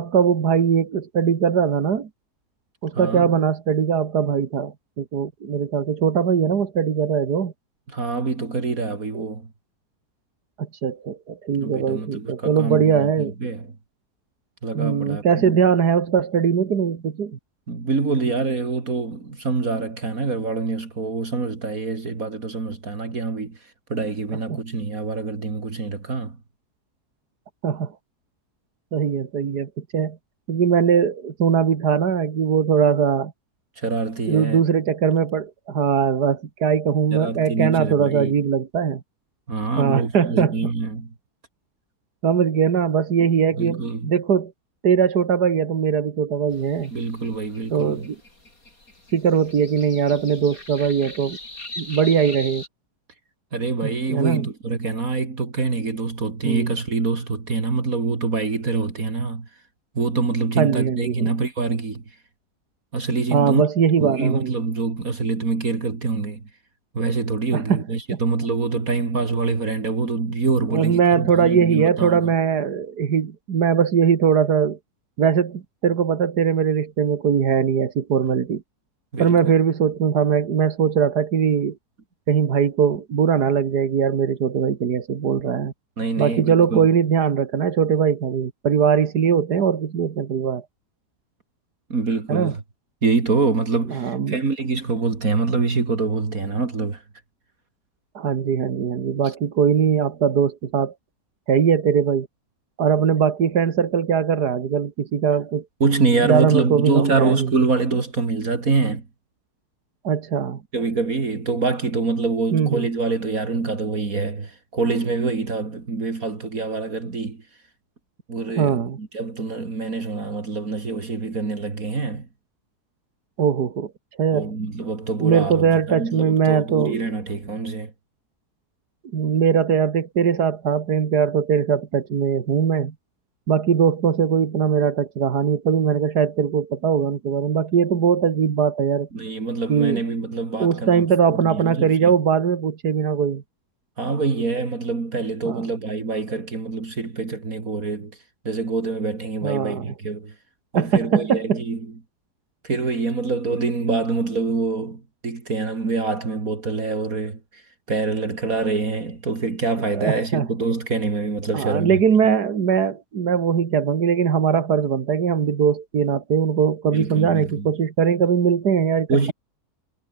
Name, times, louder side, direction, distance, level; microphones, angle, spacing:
voice 1, 0.0-2.1 2.8-7.5 9.1-9.2 10.8-13.3 14.7-17.4 27.6-27.9 28.9-30.2 30.5-33.3 34.3-39.0 39.8-40.6 42.2-44.5 44.8-46.9 47.7-48.2 49.1-51.4 51.8-52.6 53.8-54.5 56.4-56.7 60.6-61.3 63.3-64.5 67.5-67.8 70.7-74.8 75.2-78.6 79.2-81.8 82.3-85.7 86.2-90.7 92.3-92.5 93.9-94.4 98.2-100.9 101.5-102.3 102.8-105.6 106.2-107.5 110.0-110.6 112.5-112.8 118.6-119.0 123.4-123.9 124.2-124.5 125.2-127.1 129.1-132.9 133.5-139.1 139.7-140.0 140.6-143.4 145.5-145.7 149.4-149.9 150.7-151.6 159.9-160.5 161.5-169.3, right 7 dB, 85° right, 2.2 m, -20 dB
voice 2, 2.9-3.3 7.9-9.5 11.6-13.7 14.6-15.6 17.7-23.6 23.9-26.4 33.8-34.6 37.1-38.3 39.5-41.1 43.6-44.1 46.9-48.1 53.5-59.5 59.9-62.0 62.9-63.6 64.0-66.4 66.9-72.3 79.1-79.5 86.0-86.9 91.9-92.6 93.0-97.0 105.8-109.1 110.7-117.4 118.3-122.3 124.3-127.9 139.1-141.0 141.3-142.1 144.0-148.1 148.4-150.3 150.7-151.9 152.6-157.6 157.9-162.0 162.2-162.3 166.9-167.7 169.1-169.3, right 4 dB, 60° right, 3.2 m, -25 dB
sound 1, 46.5-52.7, left 2 dB, 60° left, 8.4 m, -40 dB
omnidirectional pair, 1.7 m